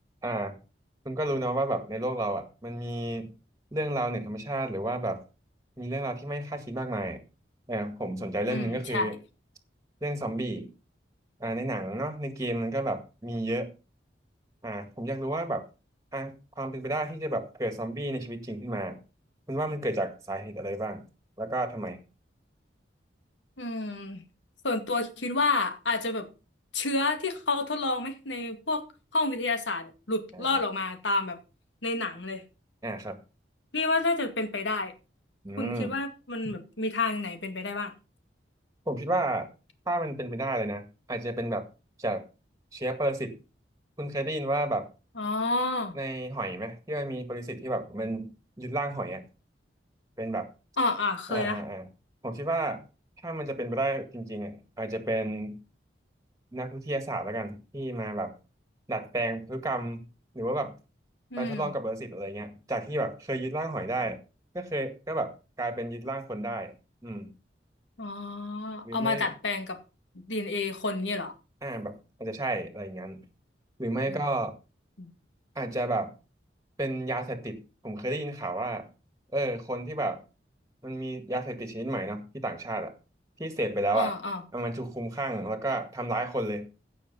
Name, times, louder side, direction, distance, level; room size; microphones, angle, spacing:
voice 1, 0.2-0.6 1.1-3.3 3.7-5.2 5.8-7.2 7.7-9.1 10.0-10.7 11.4-13.7 14.6-15.7 16.1-19.0 19.5-21.0 21.4-22.0 30.3-30.5 32.8-33.2 35.4-35.9 36.5-36.6 38.9-39.5 39.9-41.7 42.0-42.2 42.7-43.4 44.0-44.9 45.9-48.3 48.6-49.2 50.2-50.5 51.3-51.9 52.2-52.8 53.2-55.6 56.5-58.3 58.9-60.1 60.3-60.8 61.4-64.2 64.5-66.7 67.0-67.3 68.8-69.3 71.6-73.2 73.8-74.6 75.6-76.1 76.8-78.9 79.3-80.2 80.8-82.9 83.4-84.1 84.5-86.7, right 1 dB, 20° right, 1.8 m, -31 dB
voice 2, 8.5-9.2 23.6-24.2 24.6-26.3 26.7-28.8 29.1-31.4 31.8-32.4 33.7-34.9 35.6-37.9 45.2-45.9 50.8-51.6 61.3-61.7 68.0-69.8 70.3-71.3 74.1-74.2 75.0-75.1 83.9-84.4, left 3 dB, 90° left, 2.2 m, -29 dB
16.0 x 6.5 x 5.6 m
head